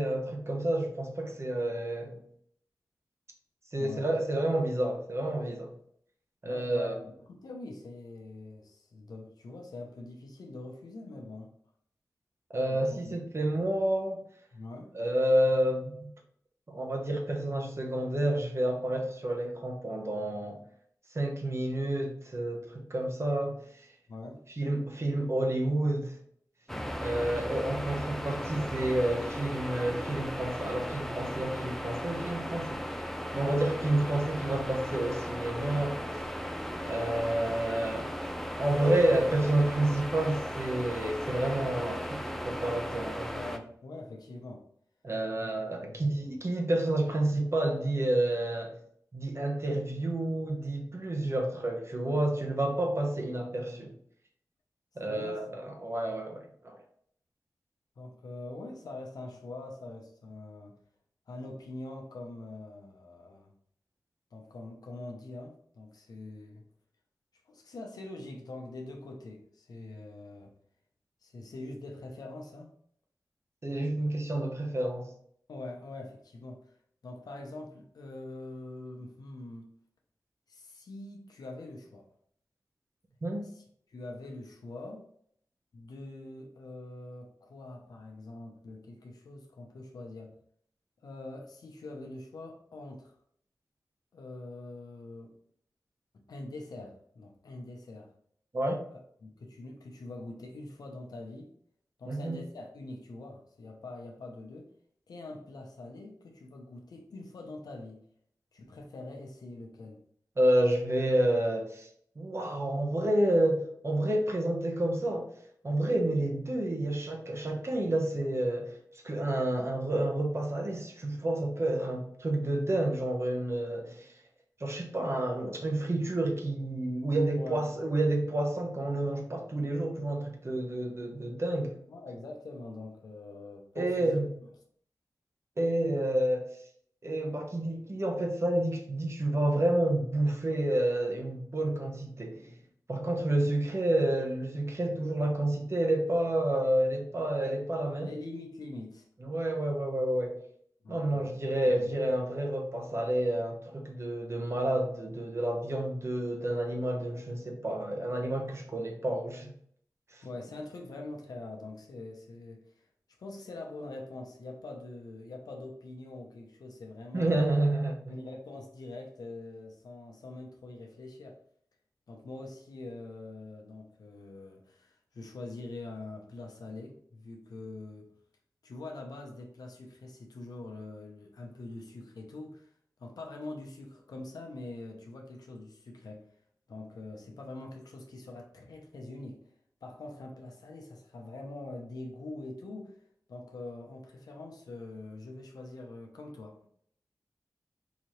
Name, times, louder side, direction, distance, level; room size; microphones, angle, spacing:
voice 1, 0.0-2.2 3.7-5.7 6.4-6.9 12.5-14.2 14.9-16.1 16.7-20.6 21.1-23.6 24.6-26.2 27.0-32.8 33.3-36.2 36.8-38.1 38.6-43.3 45.0-48.7 49.1-53.9 55.0-56.8 73.6-75.1 83.2-83.5 98.5-98.8 102.1-102.4 110.4-111.9 112.2-115.3 115.6-124.1 124.6-131.7 133.8-134.3 135.6-136.4 137.0-142.5 142.9-148.1 149.2-150.4 150.9-159.5 160.1-160.2 167.1-168.2, right 1 dB, 45° right, 0.9 m, -29 dB
voice 2, 3.8-4.1 6.4-11.5 12.7-13.2 13.5-13.8 14.5-14.9 24.1-24.4 43.3-44.6 45.4-46.5 55.0-55.6 58.0-60.8 61.3-63.5 64.3-66.7 67.5-70.5 71.2-72.7 75.5-76.7 77.0-79.7 80.5-82.1 83.4-85.1 85.7-90.4 91.0-93.1 94.1-95.3 96.1-98.1 98.9-101.5 102.0-104.7 105.1-108.0 108.5-110.0 127.3-127.7 131.9-134.3 147.9-149.1 150.8-151.4 151.6-152.0 160.2-162.9 163.2-167.5 168.1-171.4 172.1-178.1 178.6-182.7 183.0-186.2 186.7-189.5 189.8-193.0 193.3-196.7, left 2 dB, 85° left, 0.7 m, -44 dB
sound 1, 26.7-43.6, equal, 5° left, 0.5 m, -36 dB
4.0 x 2.8 x 3.1 m
cardioid pair, 45°, 6 cm